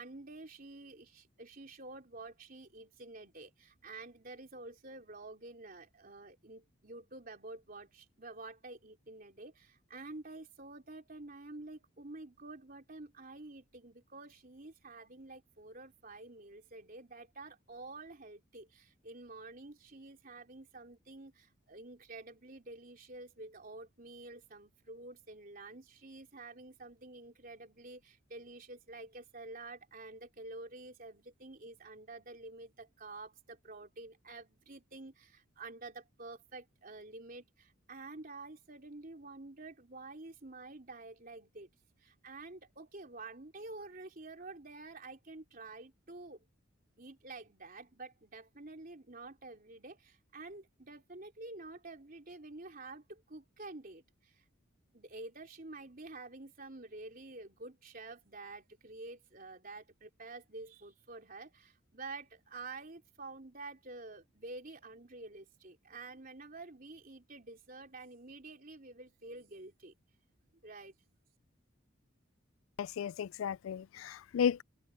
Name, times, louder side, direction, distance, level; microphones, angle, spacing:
voice 1, 0.0-41.7 42.0-46.4 47.0-54.5 54.9-69.9 70.6-71.0, right 2 dB, 45° right, 3.6 m, -49 dB
voice 2, 72.8-74.6, left 8 dB, 80° left, 0.3 m, -34 dB
head